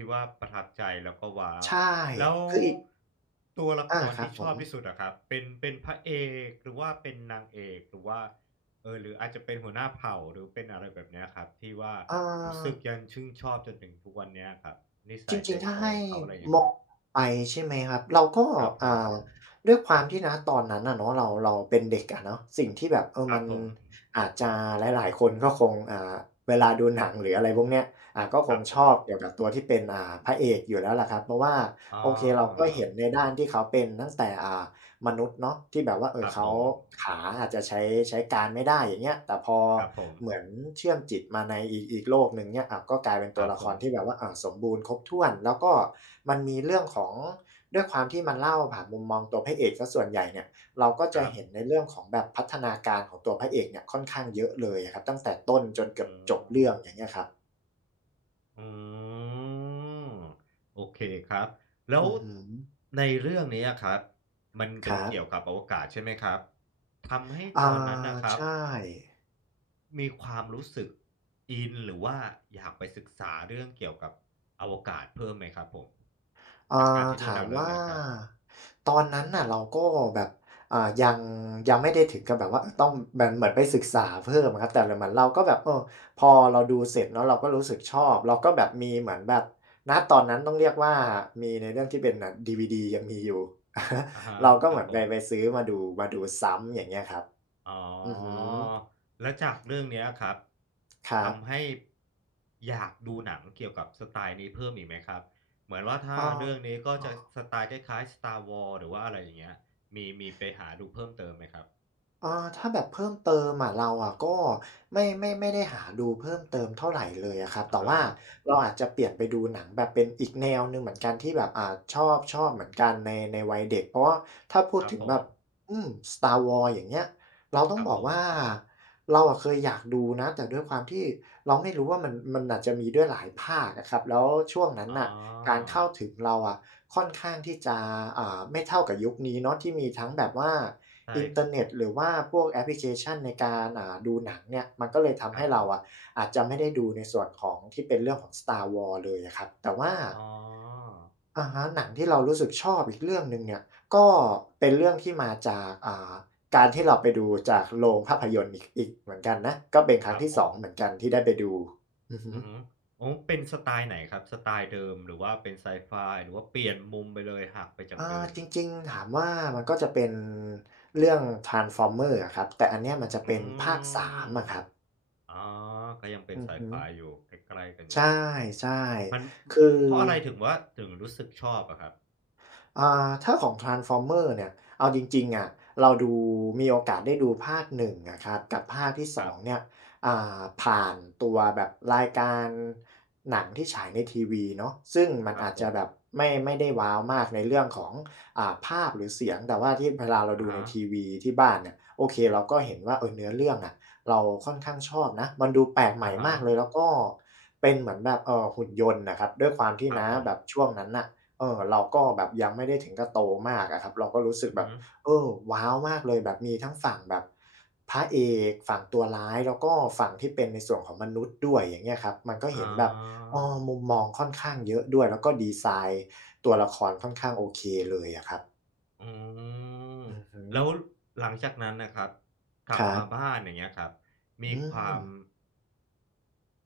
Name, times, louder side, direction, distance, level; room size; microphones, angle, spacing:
voice 1, 0.0-1.7 2.1-2.8 3.6-8.3 8.8-12.0 12.4-14.7 15.1-16.5 18.6-19.0 23.3-23.7 28.5-28.8 31.9-32.8 36.2-36.7 39.8-40.1 43.4-43.8 51.1-51.3 56.0-56.5 58.6-60.3 60.8-61.5 61.9-62.2 62.9-64.0 64.5-66.4 67.1-68.4 69.9-70.9 71.5-72.9 73.2-74.1 74.6-75.8 76.9-78.0 94.1-94.5 94.9-95.0 97.7-98.8 99.2-100.4 101.2-101.8 102.6-103.9 104.1-105.2 105.7-109.6 109.9-111.6 117.8-118.2 124.8-125.2 127.8-128.1 134.9-135.8 141.1-141.3 145.3-145.4 150.1-151.1 160.1-160.5 162.3-162.6 163.0-168.4 173.2-174.6 175.3-177.2 177.5-178.0 179.1-179.3 179.9-181.9 189.2-189.3 195.3-195.7 200.4-200.7 206.0-206.4 209.9-210.3 214.6-214.8 222.5-223.6 229.0-230.1 230.5-230.9 231.2-232.1 232.7-233.9 234.4-235.2, right 4 dB, 75° right, 0.5 m, -34 dB
voice 2, 1.6-2.2 2.5-2.7 3.9-4.3 12.1-12.7 15.3-16.7 17.1-23.7 24.1-26.2 26.5-36.7 37.0-39.8 40.2-47.4 47.7-50.4 50.8-57.2 64.8-65.1 67.6-69.0 76.7-78.3 78.5-89.4 89.9-93.5 93.7-97.2 98.0-98.7 101.0-101.3 106.2-106.5 107.0-107.1 112.2-125.2 125.7-127.1 127.5-128.6 129.1-135.1 135.4-140.7 141.1-148.2 148.5-150.1 151.4-153.6 153.9-156.2 156.5-161.7 162.1-162.4 168.0-170.6 170.9-174.6 176.3-176.8 177.9-179.1 179.5-180.1 182.5-184.5 184.8-185.5 185.8-192.7 193.3-195.8 196.1-201.7 202.0-207.1 207.6-211.0 211.4-217.2 217.9-222.9 223.3-228.4 230.1-230.6 232.7-233.0 234.5-235.0, right 1 dB, 15° right, 0.3 m, -26 dB
2.5 x 2.3 x 4.1 m
head